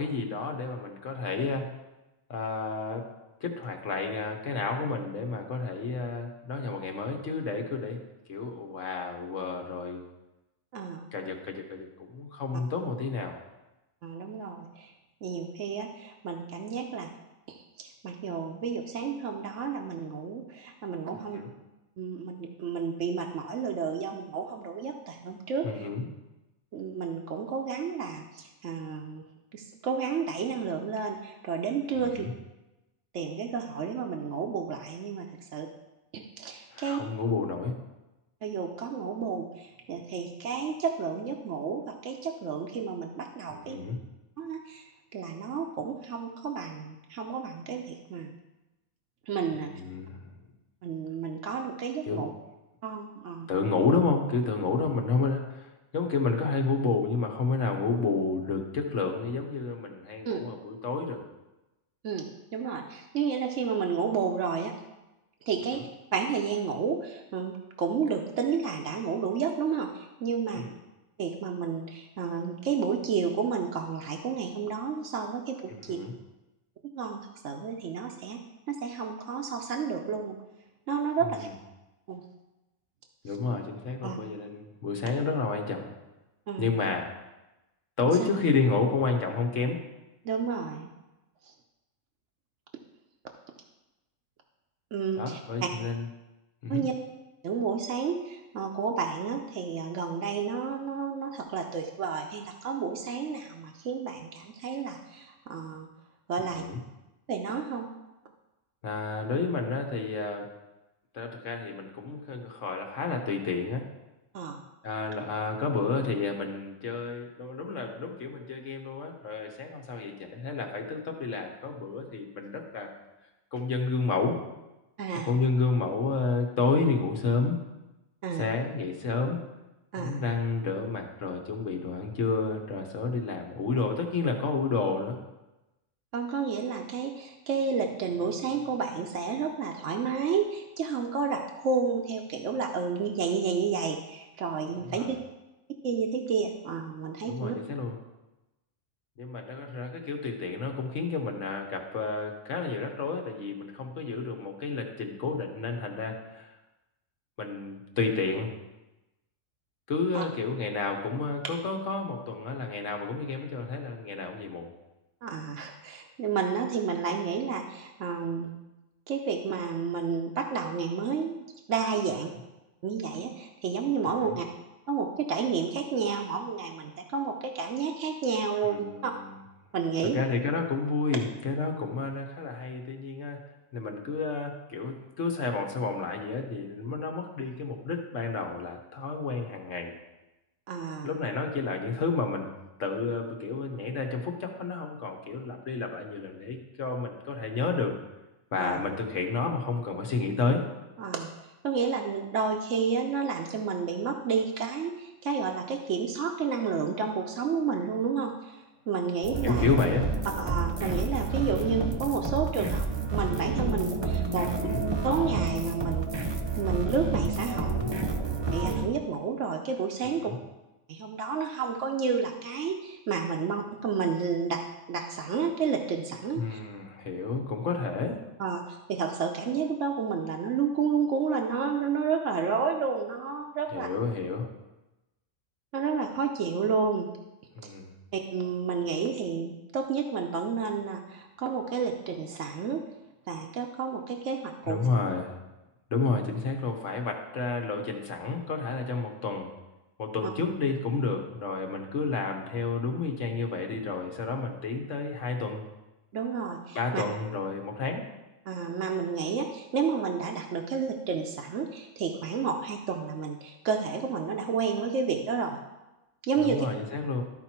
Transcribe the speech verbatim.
cái gì đó để mà mình có thể, a, à, kích hoạt lại, à, cái não của mình để mà có thể, a, đón nhận một ngày mới, chứ để cứ để, kiểu, òa quờ rồi À. cà giật, cà giật, cà giật cũng không tốt một tí nào. Ờ, đúng rồi. Nhiều khi á, mình cảm giác là mặc dù ví dụ sáng hôm đó là mình ngủ, à, mình ngủ Ừm hông hứm. ừm, mình mình bị mệt mỏi lừ đừ do mình ngủ hông đủ giấc tại hôm trước. Ừm hứm. Ừm, mình cũng cố gắng là, à, s cố gắng đẩy năng lượng lên, rồi đến Ừm trưa thì hứm. tìm cái cơ hội để mà mình ngủ bù lại, nhưng mà thực sự cái Hông ngủ bù nổi. cho dù có ngủ bù, ờ, thì cái chất lượng giấc ngủ và cái chất lượng khi mà mình bắt đầu Ừm cái hứm. đó á, là nó cũng hông có bằng hông có bằng cái việc mà mình, à Ừm. mình mình có được cái giấc Kiểu ngủ ngon, ờ. tự ngủ, đúng hông? Kiểu, tự ngủ đó mình hông có giống kiểu mình có thể ngủ bù nhưng mà không thể nào ngủ bù được chất lượng y giống như mình hay Ừm. ngủ vào buổi tối được. Ừm, đúng rồi. Có nghĩa là khi mà mình ngủ bù rồi á, thì Ừm cái hứm. khoảng thời gian ngủ, ừm, cũng được tính là đã ngủ đủ giấc, đúng hông? Nhưng mà Ừm. việc mà mình, ờ, cái buổi chiều của mình còn lại của ngày hôm đó so với cái buổi Ừm chiều hứm. ngủ ngon thực sự á thì nó sẽ nó sẽ hông có so sánh được luôn, nó nó rất là khác Ừm. ừm. Đúng rồi, chính xác luôn, À. bởi vậy nên buổi sáng nó rất là quan trọng. Ừm. Nhưng mà Ừm, tối sao? trước khi đi ngủ cũng quan trọng hông kém. Đúng rồi. Ừm, Đó, bởi bạn vậy nên ừm có hứm. nhớ những buổi sáng, ờ, của bạn á thì, ờ, gần đây nó nó nó thật là tuyệt vời, hay là có buổi sáng nào mà khiến bạn cảm thấy là, ờ, gọi Ừm là, hứm. về nó hông? À, đối với mình á thì, ờ, thật thực ra thì mình cũng kh gọi là, khá là tùy tiện á. Ờ. À, là, à, có bữa thì, à, mình chơi đúng đúng là đúng kiểu mình chơi game luôn á, rồi sáng hôm sau dậy trễ, thế là phải tức tốc đi làm. Có bữa thì mình rất là công dân gương mẫu, một À. công dân gương mẫu, ơ, tối đi ngủ sớm, À. sáng dậy sớm, đánh À. răng rửa mặt rồi chuẩn bị đồ ăn trưa, rồi sau đó đi làm, ủi đồ, tất nhiên là có ủi đồ nữa. Có có nghĩa là cái cái lịch trình buổi sáng của bạn sẽ rất là thoải mái, chứ hông có rập khuôn theo kiểu là, ừ, như vầy, như vầy, như vầy, rồi Đúng phải như rồi. thế kia, như thế kia. Ờ, mình thấy Đúng cũng rồi, rất chính xác luôn. Nhưng mà nó có ra cái kiểu tùy tiện nó cũng khiến cho mình, à, gặp, ờ, khá là nhiều rắc rối á, tại vì mình không có giữ được một cái lịch trình cố định nên thành ra mình tùy tiện. Cứ, Ờ. ơ, kiểu, ngày nào cũng, ơ, có có có một tuần á là ngày nào mình cũng chơi game hết trơn, thế là ngày nào cũng về muộn. À, như mình á thì mình lại nghĩ là, ờm, cái việc mà mình bắt đầu ngày mới đa Ừm dạng hứm. như vậy á, thì giống như Ừm mỗi một hứm. ngày có một cái trải nghiệm khác nhau, mỗi một ngày mình sẽ có một cái cảm giác khác nhau luôn, đúng hông? Ừm, Mình thực nghĩ ra thì cái đó cũng vui, cái đó cũng, ơ, nó khá là hay. Tuy nhiên á, là mình cứ, ơ, kiểu, cứ xoay vòng, xoay vòng lại vậy á thì m nó mất đi cái mục đích ban đầu là thói quen hàng ngày. À. Lúc này nó chỉ là những thứ mà mình tự, ờ, b kiểu, nhảy ra trong phút chốc á, nó hông còn, kiểu, lặp đi lặp lại nhiều lần để cho mình có thể nhớ được và Rồi. mình thực hiện nó mà không cần phải suy nghĩ tới. Ờ, có nghĩa là, ừm, đôi khi á nó làm cho mình bị mất đi cái cái, gọi là, cái kiểm soát cái năng lượng trong cuộc sống của mình luôn, đúng hông? Mình nghĩ Kiểu, là kiểu vậy á. ờ, ờ, mình nghĩ là ví dụ như có một số trường hợp mình bản thân mình một số ngày mà mình mình lướt mạng xã hội bị ảnh hưởng giấc ngủ, rồi cái buổi Ừm sáng của hứm. ngày hôm đó nó hông có như là cái mà mình mong c mình đặt đặt sẵn á, cái lịch trình sẵn á. Ừm, hiểu, cũng có thể. Ờ, thì thật sự cảm giác lúc đó của mình là nó luống cuống, luống cuống lên, nó nó nó rất là rối luôn, nó rất là Hiểu, hiểu. nó rất là khó chịu luôn. Ừm. Thì, ừm, mình nghĩ thì tốt nhất mình vẫn nên, a, có một cái lịch trình sẵn và có có một cái kế hoạch cụ Đúng thể. rồi, đúng rồi, chính xác luôn, phải vạch ra lộ trình sẵn, có thể là trong một tuần, một tuần Ờ. trước đi cũng được, rồi mình cứ làm theo đúng y chang như vậy đi, rồi sau đó mình tiến tới hai tuần Đúng rồi, ba mà tuần, rồi một tháng. À, mà mình nghĩ á, nếu mà mình đã đặt được cái lịch trình sẵn thì khoảng một hai tuần là mình cơ thể của mình nó đã quen với cái việc đó rồi. Giống như Đúng cái rồi, chính xác luôn.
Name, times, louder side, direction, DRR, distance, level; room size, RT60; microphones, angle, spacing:
voice 1, 0.0-1.6 2.3-3.1 3.4-8.0 8.3-10.0 11.1-13.4 21.1-21.5 25.6-26.1 32.0-32.3 36.7-37.7 43.5-44.0 49.6-50.3 52.1-52.2 53.5-61.2 65.7-65.8 70.5-70.7 75.9-76.1 81.3-81.4 83.2-86.0 86.6-87.1 88.0-89.8 95.2-96.0 96.6-96.8 106.6-106.8 108.8-110.5 111.1-113.8 114.8-122.9 123.5-124.4 125.2-127.6 128.4-129.4 130.0-135.2 144.9-145.1 147.3-148.0 149.2-156.5 157.4-158.5 159.9-164.7 178.6-179.3 180.1-183.4 183.7-189.9 191.0-192.5 192.8-197.9 198.5-200.6 209.4-210.1 214.4-214.8 217.6-217.9 220.2-220.4 226.4-228.2 233.7-234.5 237.6-237.9 244.7-245.4 245.9-249.5 250.0-255.6 256.7-258.0 266.4-267.2, left 4 dB, 65° left, 3 dB, 1.4 m, -30 dB
voice 2, 10.7-11.1 14.0-14.9 15.2-17.1 17.5-21.4 22.0-25.9 26.7-29.2 29.5-32.3 33.1-35.7 36.1-37.0 38.4-43.8 44.4-48.3 49.3-49.7 50.8-52.3 52.8-53.5 60.2-60.4 62.0-64.7 65.5-65.8 66.1-70.6 71.2-76.0 76.8-78.4 78.7-80.4 80.9-81.5 82.1-82.2 83.3-83.4 84.0-84.2 86.5-86.8 88.2-88.3 90.2-90.9 91.4-91.5 94.9-95.7 96.7-96.9 97.4-105.9 106.3-106.6 107.3-107.9 114.3-114.6 125.0-125.3 128.2-128.4 129.9-130.2 136.1-145.2 145.8-147.6 160.1-160.2 165.2-168.5 169.1-171.4 171.7-172.3 172.8-174.5 174.9-179.1 179.7-180.2 190.7-191.3 198.6-198.8 201.0-209.6 210.4-214.5 215.0-217.7 218.5-220.3 220.9-224.6 224.9-226.6 228.4-233.9 235.7-237.1 237.6-237.7 238.1-242.8 243.3-244.8 256.1-257.0 258.5-265.6 266.2-266.7, right 6 dB, 65° right, 2 dB, 1.0 m, -31 dB
sound 1, 209.2-218.9, right 3 dB, 40° right, 0.3 m, -30 dB
13.0 x 4.5 x 4.3 m, 1.0 s
omnidirectional pair, 1.4 m